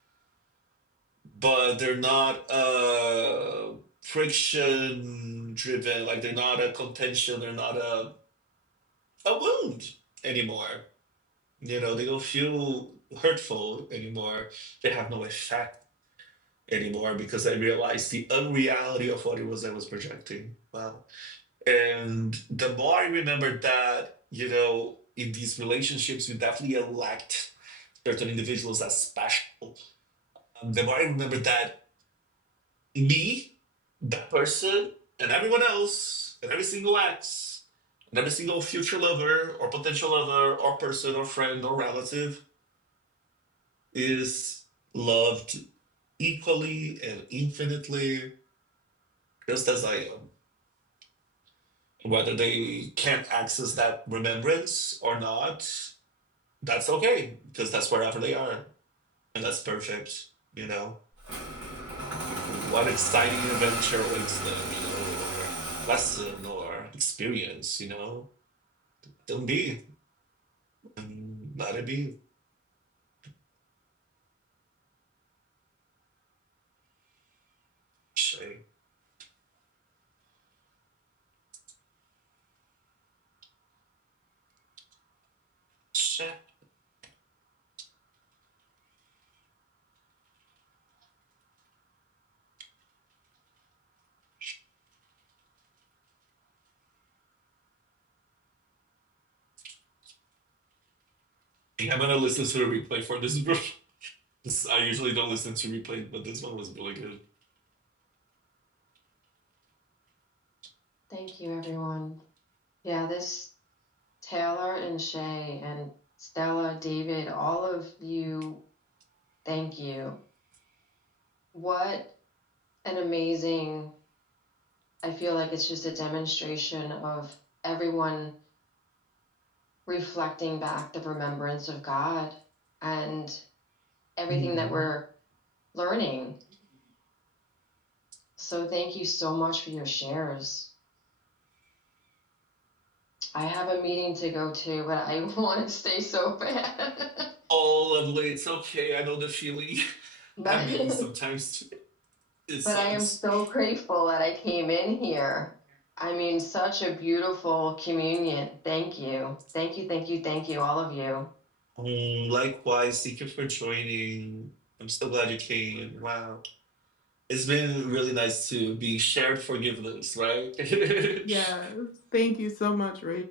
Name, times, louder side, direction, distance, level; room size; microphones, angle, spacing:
voice 1, 1.4-8.1 9.2-9.9 10.2-10.8 11.6-12.8 13.1-15.7 16.7-21.4 21.7-29.9 30.6-31.7 32.9-33.5 34.0-34.9 35.2-37.6 38.1-42.4 43.9-44.6 44.9-45.6 46.2-48.3 49.5-50.3 52.0-55.9 56.6-58.6 59.3-60.3 60.6-60.9 62.5-68.2 69.3-69.8 71.0-72.1 78.2-78.6 85.9-86.3 94.4-94.5 101.8-103.7 104.0-104.1 104.4-107.2 134.3-134.8 147.5-151.6 152.5-153.0 161.8-164.5 164.8-166.4 167.3-171.6, right 3 dB, 45° right, 0.4 m, -28 dB
Engine starting, 61.2-66.6, right 1 dB, 70° right, 1.0 m, -34 dB
voice 2, 111.1-112.1 112.8-113.5 114.2-115.9 116.2-118.6 119.4-120.2 121.5-122.0 122.8-123.9 125.0-127.3 127.6-128.3 129.9-132.4 132.8-133.4 134.2-135.0 135.7-136.3 138.4-140.7 143.3-147.3 150.4-151.0 152.6-155.5 156.0-161.3, left 1 dB, 15° left, 0.8 m, -30 dB
voice 3, 171.3-173.2, left 2 dB, 45° left, 0.3 m, -29 dB
3.5 x 2.2 x 2.3 m
head